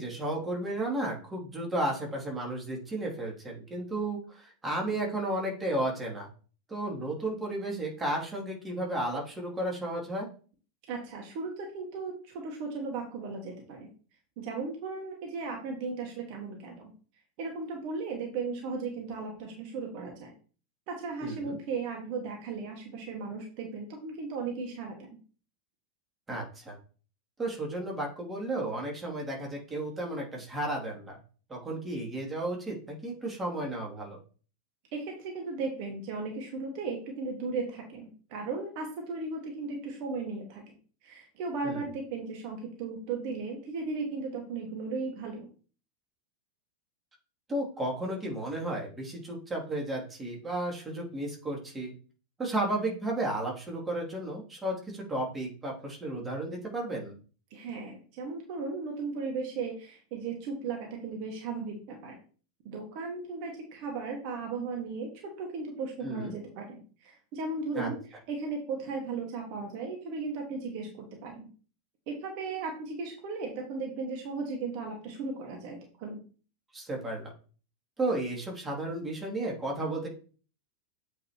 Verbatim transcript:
যে সহকর্মীরা না খুব দ্রুত আশেপাশে মানুষদের চিনে ফেলছেন, কিন্তু আমি এখনো অনেকটাই অচেনা। তো নতুন পরিবেশে কার সঙ্গে কিভাবে আলাপ শুরু করা সহজ হয়? আচ্ছা, শুরুতে কিন্তু ছোট সৌজন্য বাক্য বলা যেতে পারে। যেমন ধরুন এই যে আপনার দিনটা আসলে কেমন গেল? এরকমটা বললে দেখবেন সহজেই কিন্তু আলাপটা আসলে শুরু করা যায়। তাছাড়া হাসি হুম। মুখে আগ্রহ দেখালে আশেপাশের মানুষ দেখবেন তখন কিন্তু অনেকেই সাড়া দেন। আচ্ছা। তো সৌজন্য বাক্য বললেও অনেক সময় দেখা যায় কেউ তেমন একটা সাড়া দেন না। তখন কি এগিয়ে যাওয়া উচিত নাকি একটু সময় নেওয়া ভালো? এক্ষেত্রে কিন্তু দেখবেন যে অনেকে শুরুতে একটু কিন্তু দূরে থাকেন, কারণ আস্থা তৈরি হতে কিন্তু একটু সময় নিয়ে থাকে। কেউ হুম। বারবার দেখবেন যে সংক্ষিপ্ত উত্তর দিলে ধীরে ধীরে কিন্তু তখন এগুলোরই ভালো। তো কখনো কি মনে হয় বেশি চুপচাপ হয়ে যাচ্ছি বা সুযোগ মিস করছি? তো স্বাভাবিকভাবে আলাপ শুরু করার জন্য সহজ কিছু টপিক বা প্রশ্নের উদাহরণ দিতে পারবেন? হ্যাঁ, যেমন ধরুন নতুন পরিবেশে এই যে চুপ লাগাটা কিন্তু বেশ স্বাভাবিক ব্যাপার। দোকান কিংবা যে খাবার বা আবহাওয়া নিয়ে ছোট্ট কিন্তু প্রশ্ন হুম। করা যেতে পারে। যেমন ধরুন, আচ্ছা। এখানে কোথায় ভালো চা পাওয়া যায়, এভাবে কিন্তু আপনি জিজ্ঞেস করতে পারেন। এভাবে আপনি জিজ্ঞেস করলে তখন দেখবেন যে সহজে কিন্তু আলাপটা শুরু করা যায় তখন। বুঝতে পারলাম। তো এইসব সাধারণ বিষয় নিয়ে কথা বলতে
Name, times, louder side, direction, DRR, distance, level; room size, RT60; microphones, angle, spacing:
voice 1, 0.0-6.3 6.7-10.3 21.2-21.6 26.3-26.8 27.4-31.2 31.5-34.2 41.6-41.8 47.5-51.9 52.4-57.1 66.0-66.3 67.8-67.9 76.7-77.3 78.0-80.1, right 1 dB, 15° right, -1 dB, 2.7 m, -33 dB
voice 2, 10.9-13.9 14.4-16.9 17.4-20.3 20.9-25.2 34.9-40.6 41.0-45.5 57.5-62.2 62.7-68.0 68.3-71.5 72.1-76.2, right 4 dB, 45° right, 1 dB, 1.7 m, -36 dB
8.1 x 5.2 x 3.0 m, 0.39 s
figure-of-eight pair, 90°, 0 cm